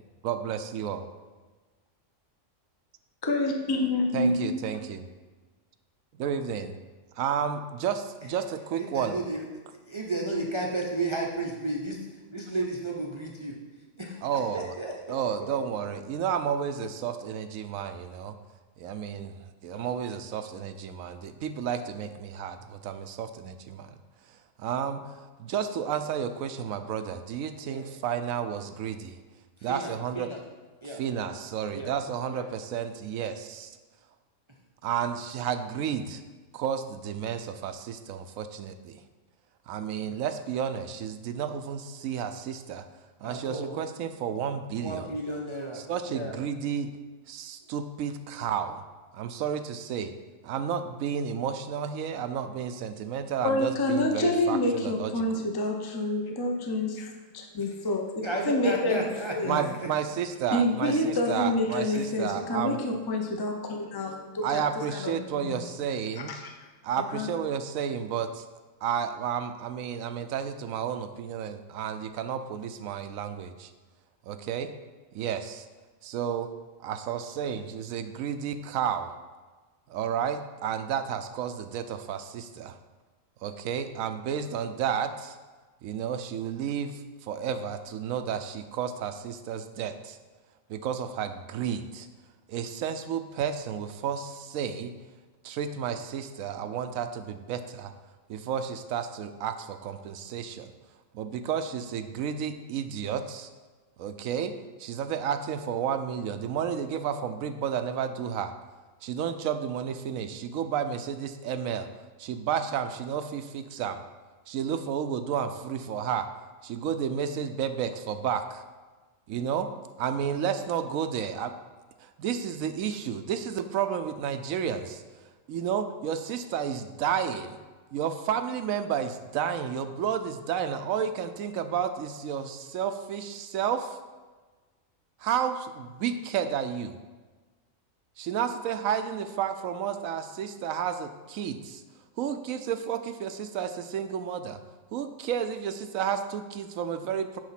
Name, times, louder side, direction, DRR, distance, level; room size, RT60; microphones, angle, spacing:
voice 1, 0.2-1.0 4.1-5.0 6.2-6.8 7.2-9.2 14.2-14.8 15.1-18.3 18.8-23.9 24.6-29.2 29.6-30.3 30.8-33.8 34.8-36.2 36.5-39.0 39.7-42.8 43.2-45.1 45.7-46.9 47.3-48.8 49.1-50.1 50.4-55.4 59.4-62.8 64.4-66.4 66.8-68.4 68.8-73.7 74.3-74.7 75.1-75.6 76.0-76.5 76.8-79.1 79.9-82.8 83.4-85.4 85.8-90.2 90.7-92.1 92.5-94.9 95.4-97.9 98.3-100.7 101.1-103.5 104.0-108.5 109.0-111.9 112.2-114.0 114.5-116.3 116.6-118.6 119.3-119.7 120.0-121.5 122.0-125.0 125.5-127.6 127.9-134.0 135.2-137.0 138.2-141.8 142.2-144.6 144.9-147.4, right 8 dB, 80° right, 9 dB, 1.0 m, -31 dB
voice 2, 3.2-4.7 53.4-59.6 60.5-65.6 66.3-66.5 67.1-67.3, left 1 dB, 25° left, 2 dB, 0.6 m, -28 dB
voice 3, 8.8-9.4 9.7-13.6 14.0-15.6 19.7-19.9 27.7-27.8 29.6-30.4 30.8-31.0 31.7-31.9 32.3-32.4 40.1-40.2 43.2-43.8 44.8-45.8 46.1-46.4 58.2-59.9 60.8-60.9 61.7-62.0, right 2 dB, 30° right, -1 dB, 0.6 m, -33 dB
9.1 x 3.5 x 5.8 m, 1.3 s
omnidirectional pair, 1.4 m